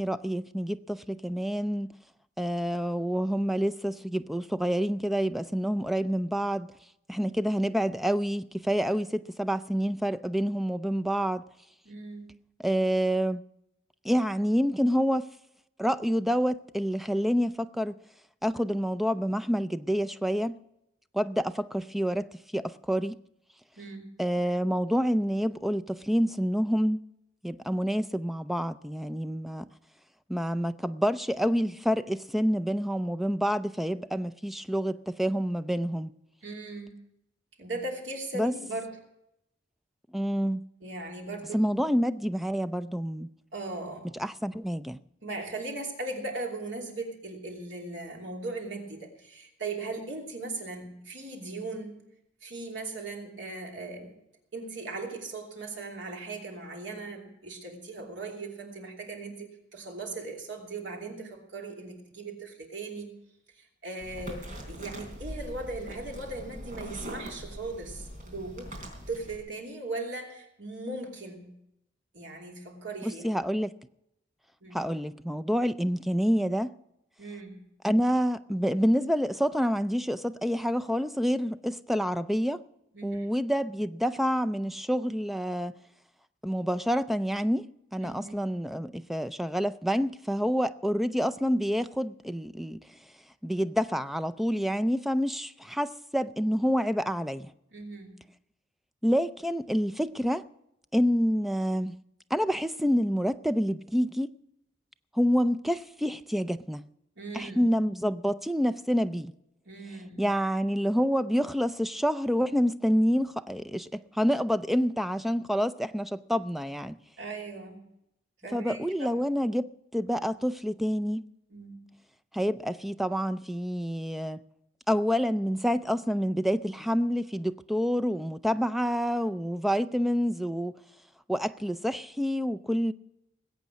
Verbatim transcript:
إيه رأيِك نجيب طفل كمان آآ وهُم لسه ص يبقوا صغيرين كده، يبقى سنهم قريب من بعض، إحنا كده هنبعد أوي، كفاية أوي ست، سبع سنين فرق بينهم وبين بعض. إمم. آآ يعني يمكن هو ف رأيه دوّة اللي خلّاني أفكّر آخُد الموضوع بمحمل جدية شوية، وأبدأ أفكّر فيه وأرتّب فيه أفكاري. إمم. آآ موضوع إن يبقوا الطفلين سنّهم يبقى مناسب مع بعض، يعني ما ما ما أكبّرش أوي الفرق السِن بينهم وبين بعض، فيبقى ما فيش لغة تفاهم ما بينهم. إمم. ده تفكير سليم بس. برضه. إمم. يعني بس برضه الموضوع المادي معايا برضه م مش آه. أحسن حاجة. ما خلّيني أسألِك بقى بمناسبة ال ال الموضوع المادي ده، طيب هل أنتِ مثلًا في ديون، في مثلًا آآ آآ أنتِ عليكِ أقساط مثلًا على حاجة معيّنة اشتريتيها قريب، فأنتِ محتاجة إن أنتِ تخلّصي الأقساط دي وبعدين تفكّري إنِّك تجيبي طفل تاني، آآ يعني إيه الوضع ال هل الوضع المادي ما يسمحش خالص بوجود طفل تاني والّا ممكن يعني تفكّري بُصّي فيها؟ هاقول لِك إمم. هاقول لِك، موضوع الإمكانية ده إمم. أنا ب بالنسبة للأقساط أنا ما عنديش أقساط أي حاجة خالص غير قسط العربية، اهم. وده بيتدفع من الشغل آه، مباشرةً يعني، أنا اهم. أصلًا ف شغّالة في بنك، فهو already أصلًا بياخد ال ال بيتدفع على طول يعني، فمش حاسة بإن هو عبء عليّا. اهم. لكن الفكرة إن أنا باحس إن المرتب اللي بييجي هو مكفّي احتياجاتنا، إحنا إمم. مضبّطين نفسنا بيه، إمم. يعني اللي هو بيخلص الشهر وإحنا مستنيين خ اش هنقبض إمتى عشان خلاص إحنا شطّبنا يعني. أيوه، فاهماكِ فباقول لو طبعًا. أنا جِبت بقى طفل تاني إمم. هيبقى في طبعًا في أولًا من ساعة أصلًا من بداية الحمل في دكتور ومتابعة وvitamins و وأكل صحّي وكل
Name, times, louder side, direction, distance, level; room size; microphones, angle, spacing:
voice 1, 0.0-1.9 2.4-6.7 7.1-11.4 12.6-13.4 14.0-15.3 15.8-18.0 18.4-20.6 21.1-23.2 24.2-27.0 27.4-29.7 30.3-36.1 38.3-38.5 40.1-40.6 41.5-43.3 44.1-45.0 73.0-73.7 74.7-76.7 77.8-82.6 83.0-85.8 86.4-92.8 93.4-97.5 99.0-100.5 100.9-102.0 102.3-104.4 105.1-106.8 107.3-109.3 110.2-117.0 118.5-121.2 122.3-124.4 124.9-130.7 131.3-132.9, equal, ahead, 0.4 m, -28 dB
voice 2, 11.8-12.3 23.8-24.1 36.4-36.9 37.6-38.9 40.8-41.6 43.5-44.1 45.2-52.0 52.4-54.2 54.5-63.1 63.6-68.7 69.1-71.6 72.1-73.3 74.6-74.9 77.2-77.7 82.9-83.3 88.0-88.4 97.7-98.2 107.2-107.6 109.6-110.3 117.2-117.8 118.4-119.1 121.5-121.9, right 3 dB, 75° right, 3.0 m, -38 dB
sound 1, 64.0-69.4, equal, 45° right, 3.8 m, -42 dB
20.0 x 8.3 x 6.3 m
head